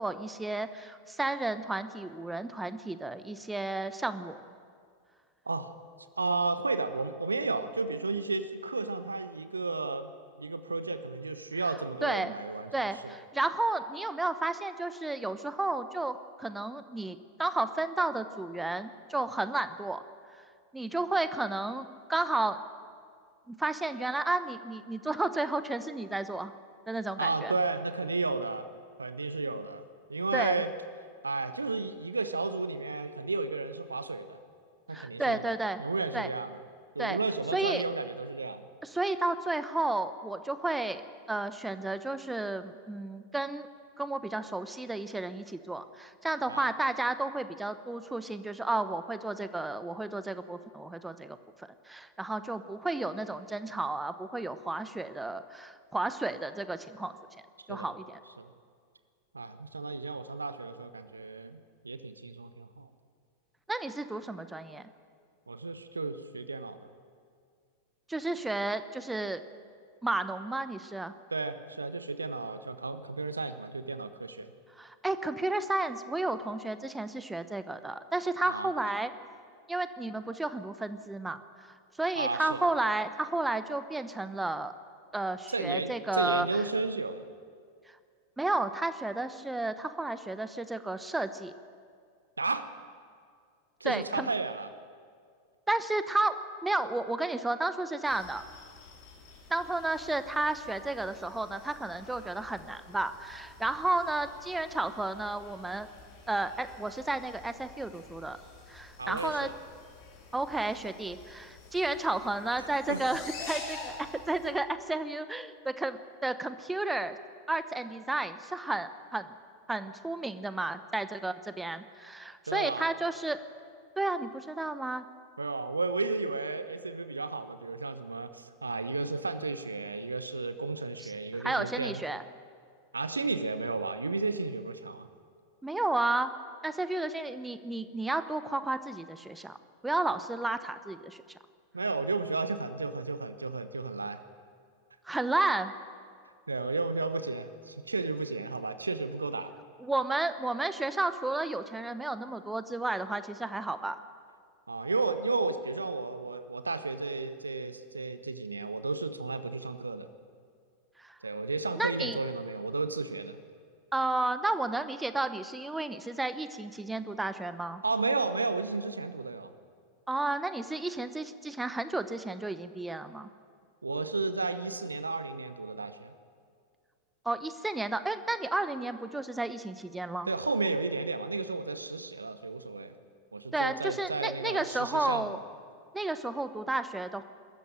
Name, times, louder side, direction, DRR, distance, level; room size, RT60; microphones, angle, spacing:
voice 1, 0.0-4.4 12.0-12.3 12.7-20.0 20.7-22.6 23.5-26.5 26.9-27.5 30.3-30.6 34.9-35.8 36.1-36.3 37.0-37.2 37.5-37.8 38.8-41.0 41.3-43.7 44.0-57.1 57.7-58.2 63.7-64.8 68.1-69.4 70.0-71.1 74.8-79.1 79.7-84.7 85.1-86.5 88.4-91.5 93.8-94.3 95.7-98.4 99.5-105.9 106.3-108.4 108.7-109.5 110.3-117.2 117.5-119.3 119.7-123.4 124.0-125.0 131.0-131.1 131.4-132.2 135.6-136.3 136.6-139.6 139.8-141.2 145.0-145.7 149.8-154.0 161.0-161.2 161.8-162.2 163.9-167.8 170.1-173.3 177.2-180.3 183.5-185.4 185.9-187.2, right 2 dB, 5° right, 12 dB, 0.9 m, -32 dB
voice 2, 6.2-10.1 10.4-13.1 27.2-28.7 29.0-30.7 31.2-34.4 34.9-35.4 35.8-36.6 36.9-38.7 46.5-46.7 57.7-57.9 58.4-58.5 59.3-62.9 65.5-66.9 71.3-74.5 78.4-78.7 82.2-82.6 85.5-87.3 92.4-92.7 93.8-94.7 109.0-109.5 112.6-113.0 122.5-122.8 125.4-132.0 132.9-135.1 141.7-144.2 146.5-149.5 154.7-160.1 161.2-163.4 167.8-169.5 173.8-176.1 180.2-182.9 183.3-185.4, right 3 dB, 80° right, 13 dB, 0.9 m, -33 dB
sound 1, 98.0-114.5, left 4 dB, 45° left, 4.7 m, -49 dB
22.0 x 13.5 x 9.0 m, 2.1 s
figure-of-eight pair, 90°, 0 cm